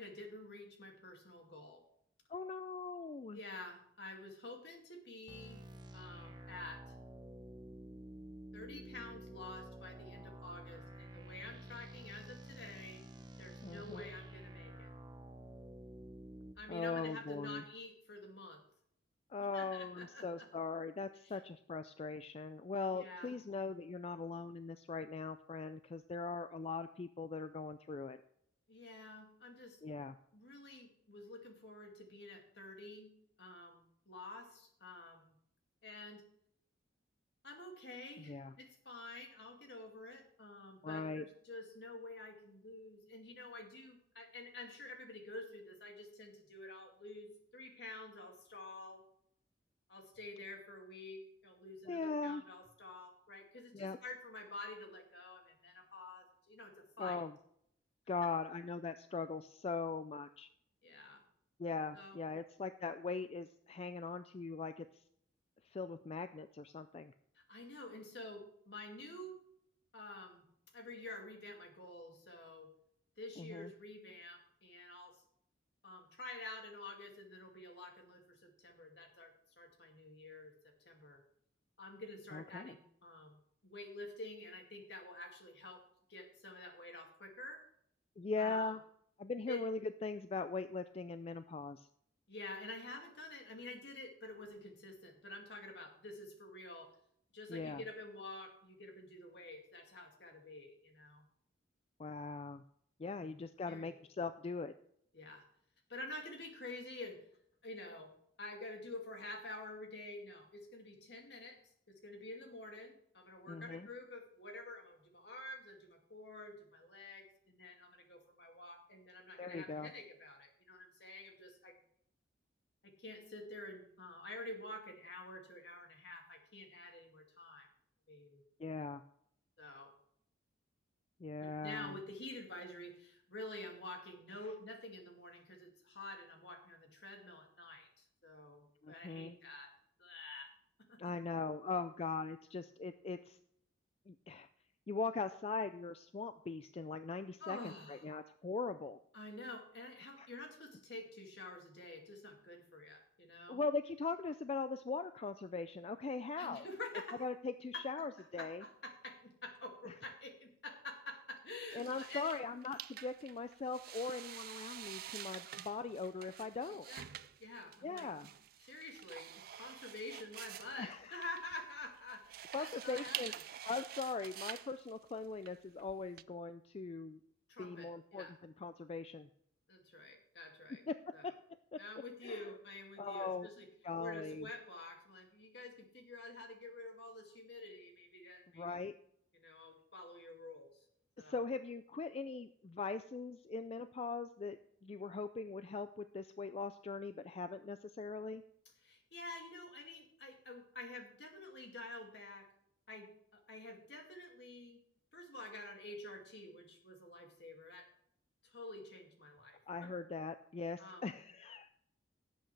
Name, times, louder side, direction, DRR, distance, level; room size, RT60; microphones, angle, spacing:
voice 1, 0.0-1.8 3.3-5.6 5.9-6.8 8.5-13.1 13.4-14.9 16.6-18.6 19.5-20.5 21.2-21.4 22.9-23.3 28.7-29.8 30.3-33.1 33.4-35.3 35.8-36.2 37.4-49.0 49.9-57.2 60.8-61.2 61.9-62.2 67.3-69.4 69.9-70.4 70.7-72.7 73.2-75.2 75.8-81.2 81.8-83.4 83.6-85.8 86.1-87.6 88.4-88.7 89.5-89.6 92.3-96.9 97.3-101.2 103.2-103.9 105.1-105.4 105.9-107.2 107.6-108.1 108.4-111.6 111.9-121.8 122.8-127.7 128.1-128.4 129.6-129.9 131.4-139.7 140.0-140.5 140.8-141.1 147.4-148.1 149.1-153.6 156.3-157.2 157.7-157.8 158.2-162.3 166.9-168.3 168.6-173.4 177.5-178.4 179.7-180.8 181.1-181.3 181.8-183.7 184.0-188.8 189.3-190.9 191.2-191.5 198.8-202.5 202.9-204.8 205.1-207.9 208.4-209.9 210.8-211.1, left 2 dB, 65° left, 3 dB, 2.3 m, -49 dB
voice 2, 2.3-3.4 13.6-14.1 16.7-17.6 19.3-28.2 29.8-30.1 38.2-38.5 40.8-41.2 51.9-52.4 53.7-54.0 57.0-57.3 58.1-60.5 61.6-64.9 65.7-67.1 73.4-73.7 82.3-82.7 88.2-88.8 89.2-91.9 97.5-97.8 102.0-102.6 103.0-104.7 113.5-113.9 119.4-119.9 128.6-129.0 131.2-132.0 138.8-139.4 141.0-143.4 144.1-144.5 144.9-147.6 147.9-149.0 150.2-150.3 153.5-156.7 157.2-158.6 159.9-160.0 161.7-166.9 167.8-168.3 170.8-171.2 172.5-173.3 173.6-177.2 177.6-179.3 180.9-181.3 181.7-181.8 182.2-182.4 183.0-183.5 183.8-184.5 188.5-188.9 191.2-198.4 209.7-211.7, left 4 dB, 35° left, 11 dB, 0.3 m, -41 dB
sound 1, 5.3-16.6, right 1 dB, 25° right, 0.9 m, -51 dB
sound 2, 161.7-176.2, right 12 dB, 55° right, 0.3 m, -48 dB
17.5 x 7.8 x 3.3 m, 0.69 s
head